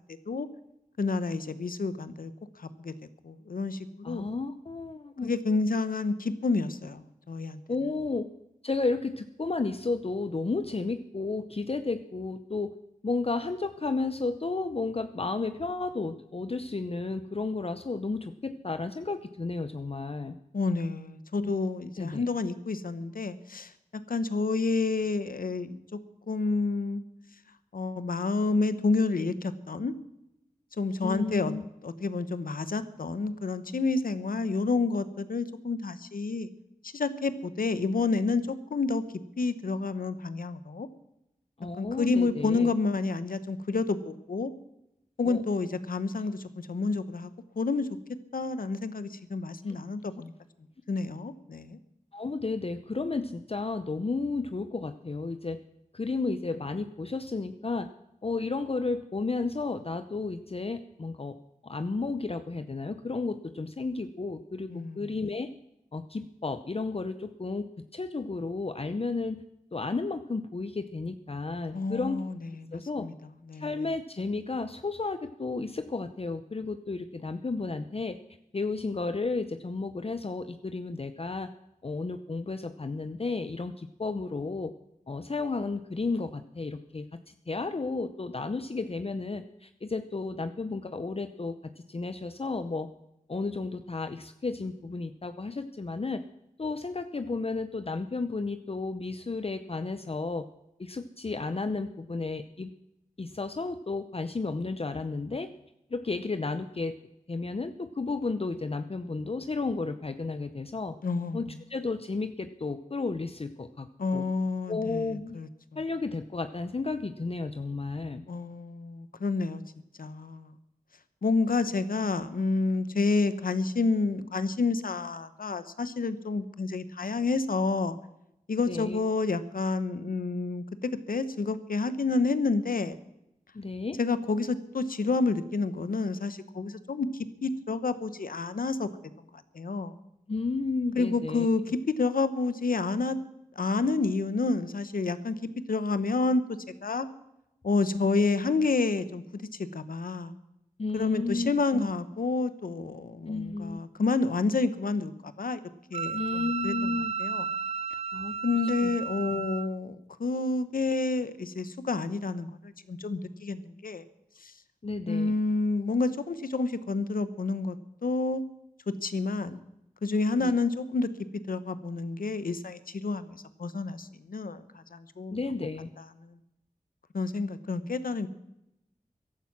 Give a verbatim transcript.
때도 그 나라의 이제 미술관들을 꼭 가 보게 되고 이런 식으로 아. 그게 굉장한 기쁨이었어요 저희한테는. 오. 제가 이렇게 듣고만 있어도 너무 재밌고 기대되고 또 뭔가 한적하면서도 뭔가 마음의 평화도 얻 얻을 수 있는 그런 거라서 '너무 좋겠다.'라는 생각이 드네요 정말. 어 네. 저도 이제 네네. 한동안 잊고 있었는데 약간 저의 쪼끔 어 마음의 동요를 일으켰던 좀 저한테 어 음. 어떻게 보면 좀 맞았던 그런 취미 생활 요런 것들을 쪼끔 다시 시작해 보되 이번에는 쪼끔 더 깊이 들어가는 방향으로 약간 어 그림을 보는 네네. 것만이 아니라 좀 그려도 보고 혹은 또 어. 이제 감상도 쪼끔 전문적으로 하고 '고러면 좋겠다.'라는 생각이 지금 말씀 나누다 보니까 좀 드네요. 네. 어 네네. 그러면 진짜 너무 좋을 것 같아요. 이제 그림을 이제 많이 보셨으니까 어 이런 거를 보면서 나도 이제 뭔가 어 안목이라고 해야 되나요? 그런 것도 좀 생기고 그리고 음. 그림의 어 기법 이런 거를 쪼끔 구체적으로 알면은 또 아는 만큼 보이게 되니까 그런 부분에 어 네. 있어서 맞습니다. 네. 삶의 재미가 소소하게 또 있을 것 같아요. 그리고 또 이렇게 남편분한테 배우신 거를 이제 접목을 해서 "이 그림은 내가 어 오늘 공부해서 봤는데 이런 기법으로 어 사용한 그림인 것 같아." 이렇게 같이 대화로 또 나누시게 되면은 이제 또 남편분과 오래 또 같이 지내셔서 뭐 어느 정도 다 익숙해진 부분이 있다고 하셨지만은 또 생각해 보면은 또 남편분이 또 미술에 관해서 익숙지 않았는 부분에 있 있어서 또 관심이 없는 줄 알았는데 이렇게 얘기를 나누게 되면은 또 그 부분도 이제 남편분도 새로운 거를 발견하게 돼서 어 어. 주제도 재밌게 또 끌어올리실 것 같고 어 어 네. 그렇죠. 활력이 될 것 같다는 생각이 드네요 정말. 어 그렇네요 진짜. 뭔가 제가 음 제 관심 관심사가 사실은 좀 굉장히 다양해서 네. 이것저것 약간 음 그때그때 즐겁게 하기는 했는데 네. 제가 거기서 또 지루함을 느끼는 거는 사실 거기서 좀 깊이 들어가 보지 않아서 그랬던 것 같아요. 음 그리고 네네. 그 깊이 들어가 보지 않았 않은 이유는 사실 약간 깊이 들어가면 또 제가 어 저의 한계에 좀 부딪힐까 봐 그러면 또 음. 실망하고 또 음. 뭔가 그만 완전히 그만둘까 봐 이렇게 좀 그랬던 것 음. 같아요. 아 그러시군요. 근데 어 그게 이제 수가 아니라는 거를 지금 좀 느끼겠는 게 네네. 음 뭔가 쪼금씩 쪼금씩 건드려 보는 것도 좋지만 그중에 네. 하나는 쪼끔 더 깊이 들어가 보는 게 일상의 지루함에서 벗어날 수 있는 가장 좋은 방법 네네. 같다는 그런 생각 그런 깨달음이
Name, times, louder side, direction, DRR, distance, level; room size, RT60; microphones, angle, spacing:
voice 1, 1.0-2.3 2.6-2.9 3.2-4.2 5.2-7.0 7.3-7.6 20.5-23.7 24.1-25.8 26.3-27.0 27.7-29.9 30.8-31.5 31.8-36.5 36.8-39.0 39.4-40.9 41.8-44.5 45.2-47.3 47.6-47.9 48.3-50.3 50.9-51.8 64.7-65.0 71.7-73.1 73.5-73.7 111.0-111.4 114.0-115.5 118.3-119.6 120.0-120.5 121.2-127.9 128.5-133.0 134.0-137.1 137.4-138.9 139.5-139.9 140.9-143.2 143.6-145.4 145.7-146.4 146.8-147.1 147.6-150.3 150.9-155.6 155.9-156.9 157.2-157.4 158.4-164.0 164.4-164.5 165.1-167.8 168.0-168.4 169.0-169.6 170.0-171.1 171.5-175.4 176.0-176.1 177.1-178.3, left 3 dB, 85° left, 13 dB, 1.0 m, -29 dB
voice 2, 4.0-5.3 7.7-8.2 8.6-12.7 13.0-20.4 21.4-21.5 22.0-22.2 31.0-31.6 41.6-42.7 45.2-45.4 49.7-49.8 52.1-55.6 55.9-57.9 58.2-61.4 61.6-65.5 65.9-69.4 69.7-72.2 72.7-73.1 73.6-78.2 78.5-81.5 81.8-84.7 85.1-92.9 93.3-96.2 96.6-100.5 100.8-102.7 103.2-105.5 105.9-107.0 107.3-111.0 111.3-113.9 114.1-114.3 114.7-115.4 115.8-118.2 128.7-129.0 133.5-134.0 140.3-141.5 150.8-151.5 153.3-153.8 156.1-157.1 158.1-158.4 158.8-158.9 159.3-159.4 164.8-165.3 170.4-170.5 175.3-175.9, left 3 dB, 45° left, 10 dB, 0.7 m, -33 dB
Wind instrument woodwind instrument, 155.9-159.7, right 5 dB, 45° right, 0.4 m, -33 dB
14.5 x 12.0 x 6.1 m, 0.85 s
wide cardioid pair, 50°, 14 cm